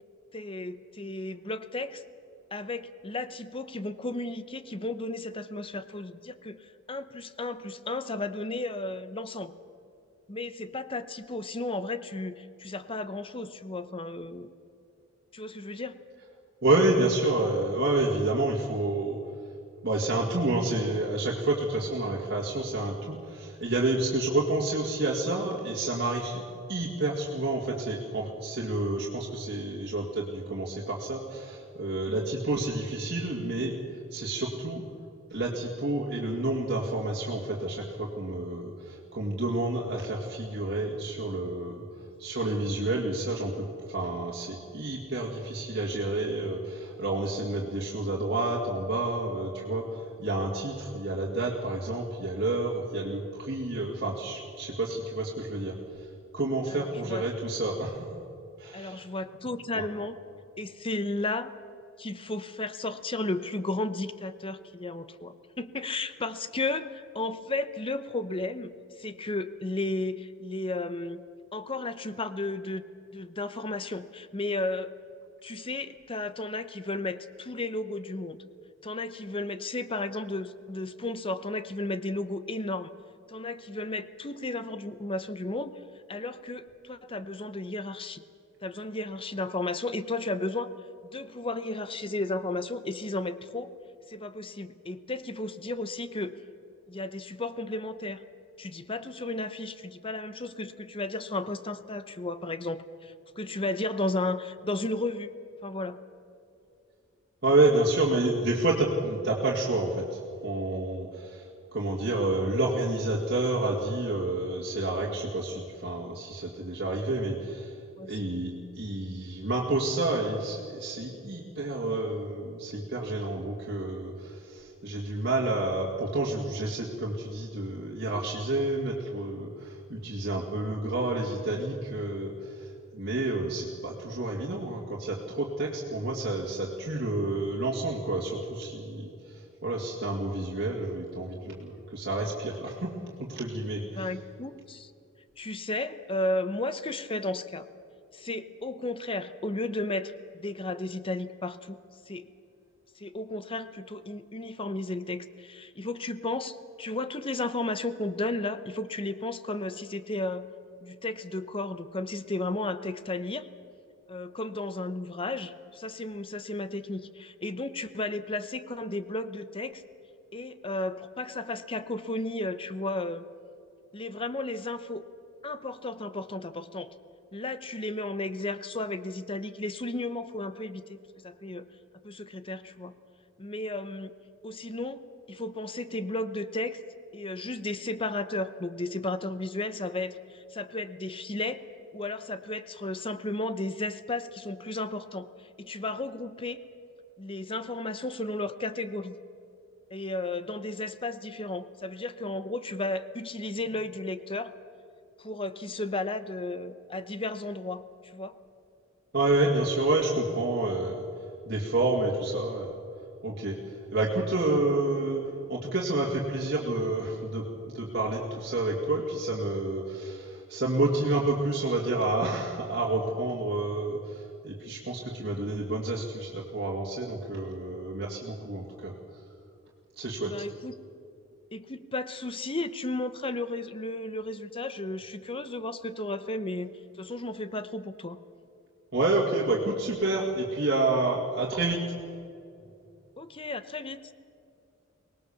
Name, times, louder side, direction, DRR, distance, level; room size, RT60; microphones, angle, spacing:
voice 1, 0.3-2.0 2.5-9.5 10.3-14.5 15.3-16.0 56.7-57.2 58.7-60.2 60.6-61.5 62.0-68.7 69.0-71.2 71.5-72.8 73.1-74.9 75.4-78.4 78.8-82.9 83.3-85.8 86.1-88.2 88.6-90.7 91.1-93.7 94.1-96.3 96.9-98.2 98.6-105.3 105.6-106.0 118.0-118.4 143.9-144.9 145.4-147.7 148.1-151.8 152.1-152.3 153.0-160.5 160.8-163.5 164.1-169.8 170.3-173.3 173.9-175.0 175.4-176.9 177.3-181.7 182.0-182.9 183.4-184.1 184.4-185.0 185.3-186.8 187.1-191.6 191.9-196.6 197.2-199.2 199.9-204.5 205.2-208.4 230.2-230.7 231.5-236.7 237.0-238.2 243.2-244.0, left 2 dB, 30° left, 13 dB, 0.9 m, -34 dB
voice 2, 16.6-19.2 19.8-26.4 26.7-33.8 34.1-34.8 35.3-41.9 42.2-55.8 56.3-58.1 58.6-59.4 59.7-59.9 107.4-117.8 118.0-142.9 143.2-144.2 209.1-211.0 211.5-212.7 213.2-229.0 230.0-230.4 238.9-241.8, right 2 dB, 55° right, -3 dB, 2.3 m, -29 dB
24.0 x 19.5 x 7.2 m, 2.6 s
head